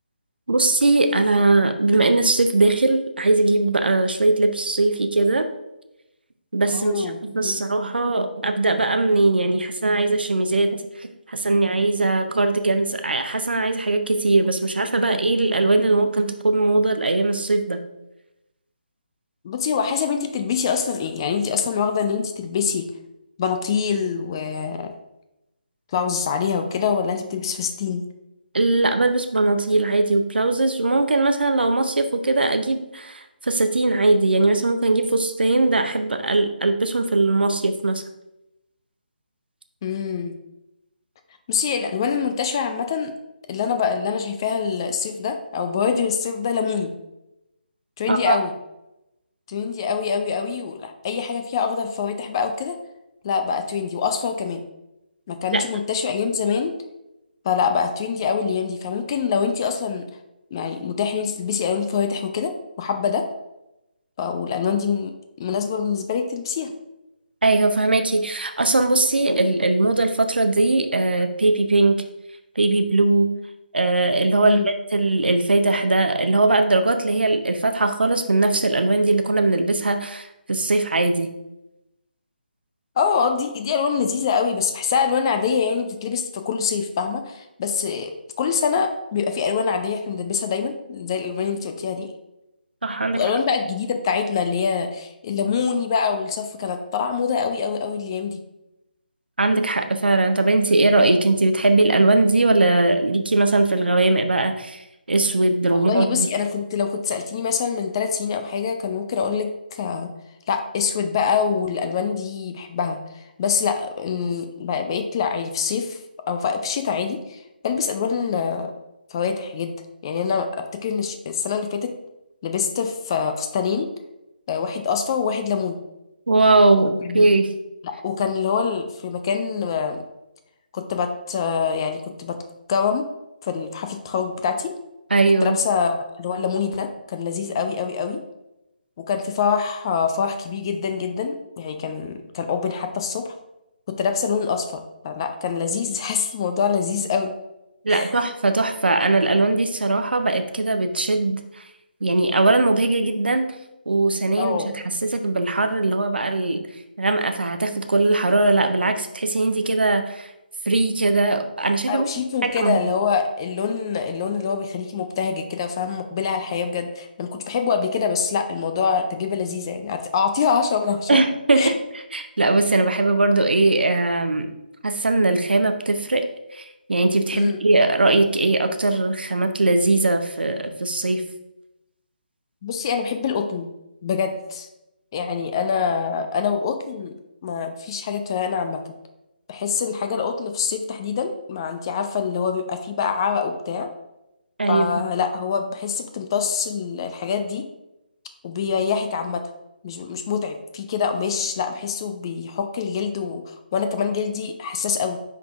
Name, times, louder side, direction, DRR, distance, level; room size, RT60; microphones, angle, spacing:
voice 1, 0.5-5.5 6.5-17.9 28.5-38.0 48.1-48.4 55.5-55.6 67.4-72.0 72.6-73.4 73.7-81.3 92.8-93.2 99.4-106.3 126.3-127.6 135.1-135.6 147.8-151.6 152.0-153.5 153.9-156.7 157.0-160.3 160.7-162.1 162.4-162.8 171.1-171.8 172.1-174.5 174.8-181.3 194.6-194.9, right 2 dB, 70° right, 7 dB, 0.7 m, -20 dB
voice 2, 6.7-7.6 19.4-22.9 23.4-24.9 25.9-28.0 39.8-40.3 41.5-43.1 43.5-46.9 48.0-48.5 49.5-52.8 53.2-54.6 55.3-56.7 57.4-60.1 60.5-63.3 64.2-66.7 74.4-74.7 83.0-88.1 88.4-92.1 93.1-98.4 105.7-110.1 110.5-113.0 113.4-116.0 116.3-118.7 119.1-119.7 120.0-121.9 122.4-123.9 124.5-125.8 126.8-127.3 128.0-130.0 130.7-132.4 132.7-133.1 133.4-134.7 135.4-138.2 139.0-143.3 143.9-147.3 147.9-148.1 154.4-154.7 161.9-171.1 171.6-171.7 177.3-177.6 182.6-183.7 184.0-184.7 185.1-187.2 187.4-188.8 189.5-193.9 194.7-197.7 198.4-199.4 199.8-205.2, left 6 dB, 25° left, 7 dB, 0.5 m, -25 dB
9.9 x 3.8 x 2.4 m, 0.91 s
figure-of-eight pair, 150°, 6 cm